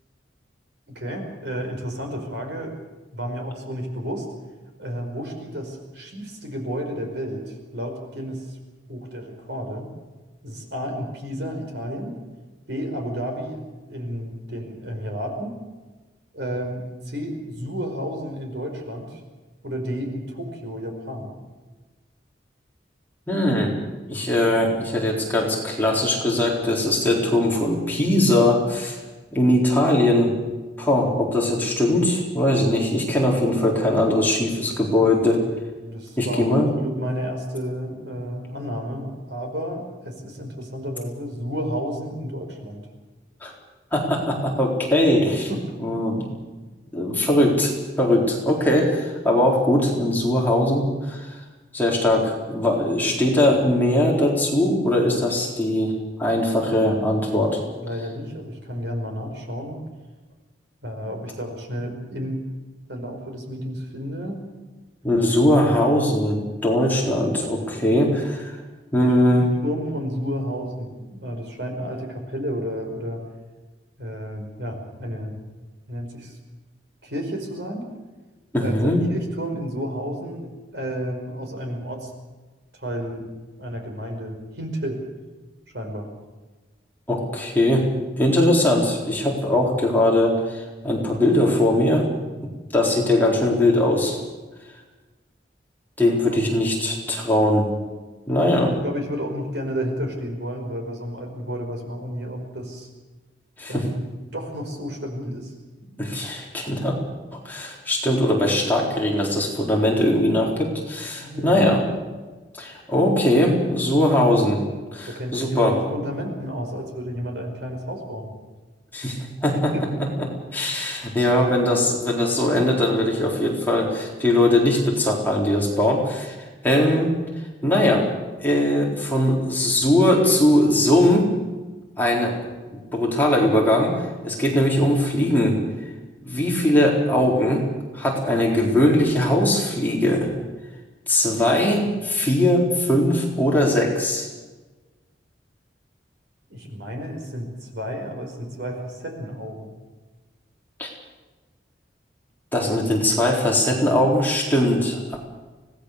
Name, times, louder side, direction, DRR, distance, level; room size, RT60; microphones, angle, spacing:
voice 1, 0.9-2.7 3.1-4.3 4.8-8.6 8.9-9.9 10.4-12.1 12.7-13.6 13.9-15.5 16.3-19.2 19.6-21.4 35.8-42.8 45.5-45.6 57.8-59.8 60.8-62.4 62.9-64.4 69.0-69.1 69.4-73.2 74.0-75.4 75.9-76.4 77.0-77.9 78.6-80.5 80.7-82.1 82.8-83.3 83.6-85.0 85.7-86.1 96.0-96.4 98.6-102.9 103.7-104.0 104.3-105.5 111.2-111.6 115.0-118.3 119.7-119.9 146.5-149.7, equal, 70° right, 3 dB, 5.0 m, -31 dB
voice 2, 23.3-23.7 24.1-29.0 29.3-30.3 30.8-35.4 36.2-36.7 43.4-43.5 43.9-45.5 45.8-46.3 46.9-51.4 51.7-55.9 56.2-57.6 65.0-68.6 68.9-69.5 78.5-79.0 87.1-87.9 88.2-92.1 92.7-94.2 96.0-97.7 98.3-98.7 103.6-103.8 106.0-106.9 107.3-111.8 112.6-115.8 118.9-119.7 120.0-127.2 127.6-128.1 128.4-131.3 132.0-132.4 132.9-135.6 136.3-137.7 137.9-140.3 141.1-144.3 150.8-150.9 152.5-155.2, left 1 dB, 10° left, -3 dB, 4.1 m, -20 dB
25.0 x 18.5 x 6.7 m, 1.2 s
head